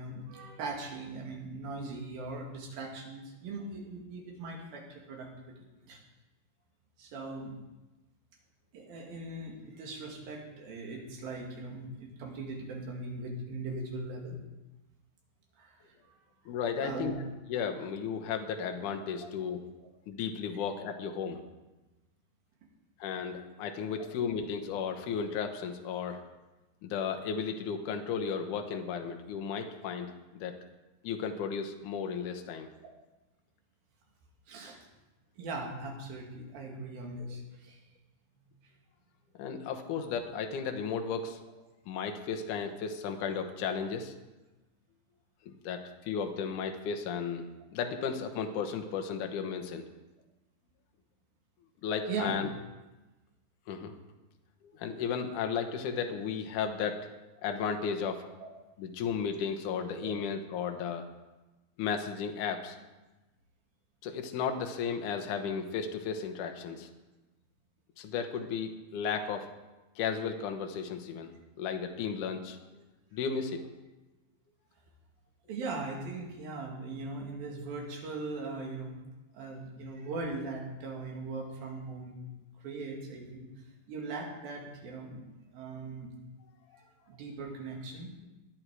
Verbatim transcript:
patchy, I mean, noisy or distractions, you know, it, it might affect your productivity. So, i- in this respect, it's like, you know, it completely depends on the individ- individual level. Right. I think, Um, yeah, mm, you have that advantage to deeply work at your home. And I think with few meetings or few interruptions or the ability to control your work environment, you might find that you can produce more in less time. yeah, absolutely. I agree on this. And of course, that I think that remote works might face kind face some kind of challenges that few of them might face, and that depends upon person to person that you have mentioned. Like and Yeah, mhm. And even I'd like to say that we have that advantage of the Zoom meetings or the emails or the messaging apps. So it's not the same as having face-to-face interactions. So there could be lack of casual conversations even, like the team lunch. Do you miss it? yeah, I think yeah, you know, in this virtual, uh, you know, uh, you know, world that uh, you know, work from home creates, I think you lack that, you know, um, deeper connection.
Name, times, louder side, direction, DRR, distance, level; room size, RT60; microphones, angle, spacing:
voice 1, 0.0-5.5 5.8-6.0 7.0-7.6 8.7-14.4 15.6-16.1 16.8-17.2 19.2-19.3 24.0-24.1 34.5-34.8 35.4-37.8 52.1-52.4 58.4-58.5 60.0-60.2 75.5-79.0 79.3-82.2 82.6-83.5 83.9-85.2 85.5-86.1 87.1-88.1, right 3 dB, 75° right, 0 dB, 4.0 m, -40 dB
voice 2, 16.5-17.1 17.5-19.6 20.1-21.4 23.0-26.2 26.8-30.1 30.4-30.5 31.0-32.7 39.4-41.4 41.9-44.1 45.5-49.9 51.8-52.5 53.7-53.9 54.6-57.1 57.4-58.3 58.8-61.1 61.8-62.8 64.0-66.9 68.0-69.5 70.0-72.6 73.1-73.6, left 6 dB, 70° left, 4 dB, 2.4 m, -34 dB
19.5 x 10.5 x 4.8 m, 1.1 s
omnidirectional pair, 4.2 m